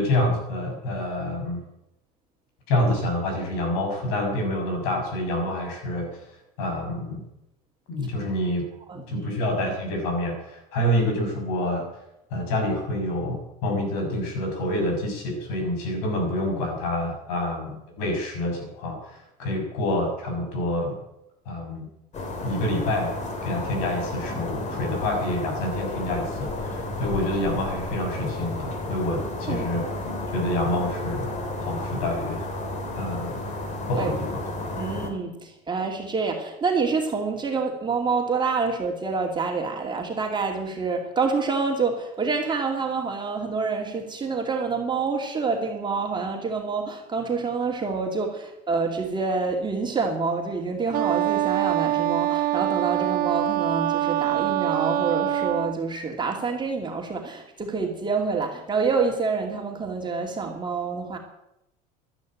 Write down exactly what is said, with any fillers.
这样子的，呃，这样子想的话，其实养猫负担并没有那么大，所以养猫还是，呃，就是你就不需要担心这方面。还有一个就是我，呃，家里会有猫咪的定时的投喂的机器，所以你其实根本不用管它啊、喂食的情况，可以过差不多嗯一个礼拜给它添加一次食物，水的话可以两三天添加一次，所以我觉得养猫还是非常省心的。所以我其实觉得养猫是好处大于呃不好的地方。嗯，原来是这样。那你是从这个猫猫多大的时候接到家里来的呀？是大概就是刚出生就？我之前看到他们好像很多人是去那个专门的猫舍定猫，好像这个猫刚出生的时候就呃直接云选猫，就已经定好了自己想养哪只猫，然后等到这个猫可能就是打了疫苗，或者说就是打了三支疫苗是吧，就可以接回来。然后也有一些人他们可能觉得小猫的话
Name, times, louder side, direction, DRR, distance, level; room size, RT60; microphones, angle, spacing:
voice 1, 0.0-1.6 2.7-6.3 6.6-7.2 7.9-8.7 8.9-11.9 12.3-20.9 21.4-21.9 22.4-23.1 23.4-29.9 30.3-31.3 31.6-32.5 33.0-33.5 33.9-34.4, left 1 dB, 75° left, 3 dB, 6.5 m, -27 dB
voice 2, 8.9-9.3 29.5-29.7 34.0-34.1 34.8-61.2, right 4 dB, 25° right, 1 dB, 2.5 m, -27 dB
sound 1, 22.1-35.1, left 2 dB, 35° left, 3.2 m, -32 dB
Wind instrument woodwind instrument, 50.9-55.8, right 14 dB, 50° right, 0.8 m, -24 dB
12.0 x 10.5 x 8.8 m, 0.87 s
supercardioid pair, 105°, 19 cm